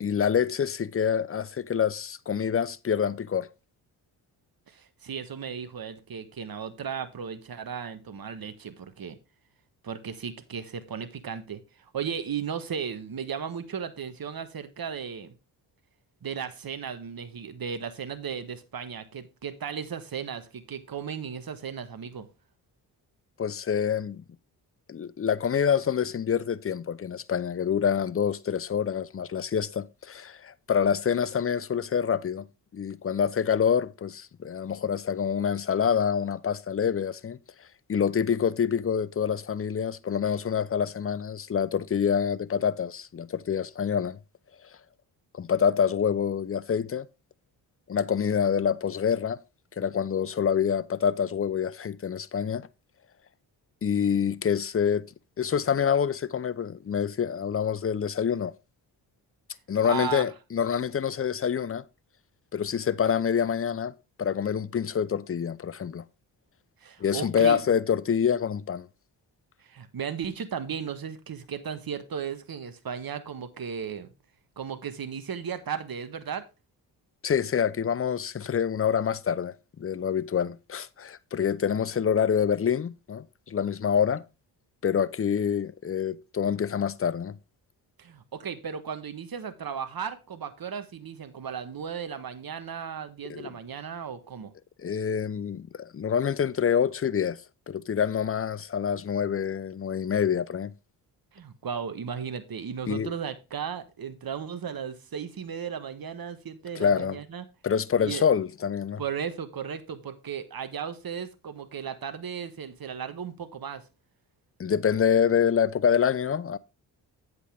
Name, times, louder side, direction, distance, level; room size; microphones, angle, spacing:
voice 1, 0.0-3.5 23.4-24.2 24.9-32.5 32.7-37.4 37.9-44.2 45.3-47.1 47.9-49.4 49.8-52.7 53.8-55.0 55.4-58.5 59.7-61.8 62.5-66.0 67.0-68.9 77.2-84.2 84.8-87.4 93.3-93.5 94.8-97.4 97.7-100.7 102.9-103.1 106.7-107.2 107.6-109.0 114.6-116.6, left 7 dB, 30° left, 0.6 m, -26 dB
voice 2, 4.7-9.2 9.8-11.6 11.9-15.3 16.2-22.3 59.8-60.3 66.8-67.6 69.6-74.1 74.6-76.4 88.0-94.5 101.3-107.4 108.0-108.3 109.0-113.8, right 7 dB, 45° right, 1.4 m, -35 dB
8.2 x 7.9 x 3.5 m
hypercardioid pair, 40°, 50 cm